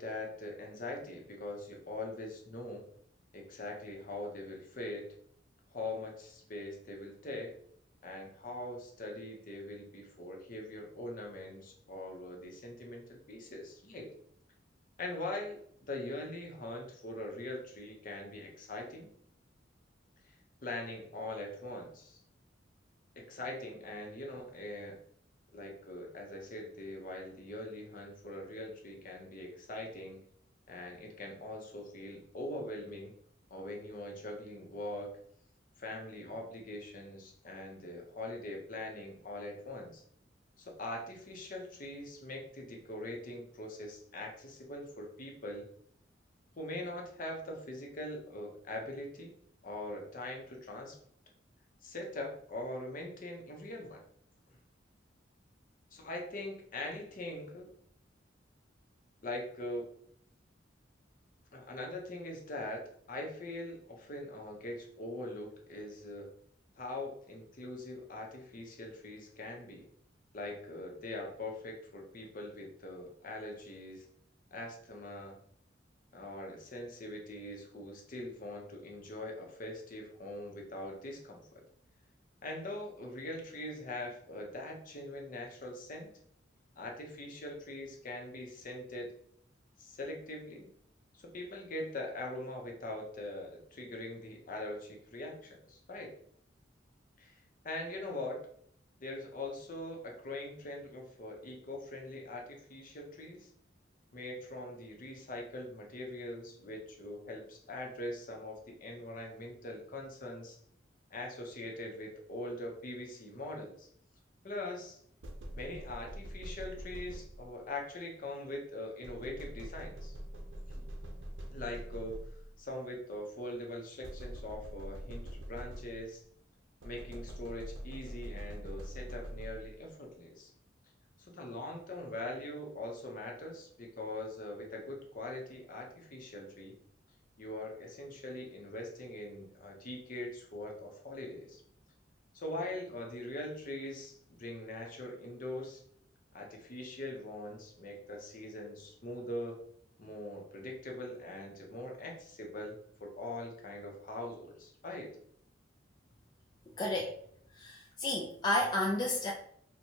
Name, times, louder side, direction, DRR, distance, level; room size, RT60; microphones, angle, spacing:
voice 1, 0.0-2.8 3.3-5.2 5.7-7.5 8.0-14.1 15.0-19.1 20.2-20.3 20.6-22.2 23.2-25.0 25.5-30.3 30.7-33.2 33.5-35.1 35.8-40.0 40.6-45.7 46.6-49.3 49.6-51.0 51.8-54.0 54.5-54.6 55.9-57.7 59.2-59.9 61.5-66.3 66.8-69.9 70.3-74.1 74.5-75.4 76.1-81.6 82.4-86.1 86.8-89.1 89.8-90.7 91.1-96.1 97.2-98.4 99.0-103.5 104.1-110.6 111.1-113.9 114.4-115.0 115.5-120.2 120.7-120.8 121.5-122.2 122.6-126.2 126.8-130.5 131.2-136.8 137.4-141.6 142.3-145.8 146.3-149.6 150.0-155.1, left 1 dB, 45° left, 1 dB, 0.7 m, -42 dB
sound 1, 115.2-117.7 119.0-122.6 124.0-126.2 126.8-129.9, equal, 85° right, 0.6 m, -44 dB
voice 2, 156.8-157.1 157.6-159.3, left 1 dB, 25° left, -2 dB, 0.4 m, -31 dB
4.4 x 2.2 x 2.7 m, 0.66 s
head